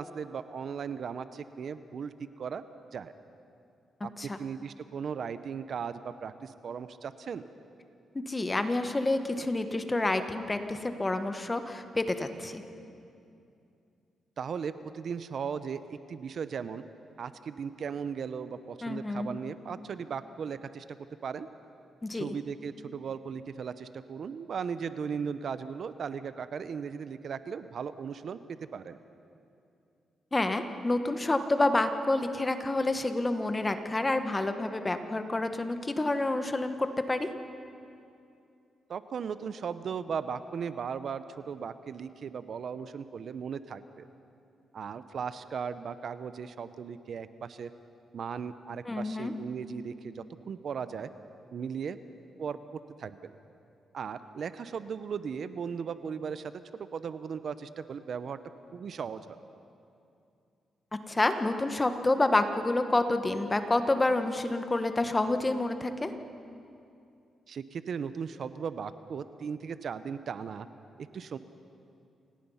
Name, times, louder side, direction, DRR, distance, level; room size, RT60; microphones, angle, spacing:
voice 1, 0.0-3.1 4.0-4.1 4.4-7.4 14.4-16.8 17.2-21.0 21.2-21.5 22.1-28.4 28.7-29.0 38.9-44.0 44.7-47.7 48.1-51.1 51.5-52.0 52.4-52.6 53.0-53.4 53.9-58.4 58.7-59.4 67.5-70.7 71.0-71.4, right 6 dB, 55° right, 12 dB, 0.7 m, -37 dB
voice 2, 8.2-12.6 18.8-19.3 22.0-22.4 30.3-37.3 48.8-49.3 61.1-66.1, left 2 dB, 20° left, 8 dB, 1.3 m, -28 dB
28.5 x 18.0 x 5.7 m, 2.6 s
cardioid pair, 105°, 0 cm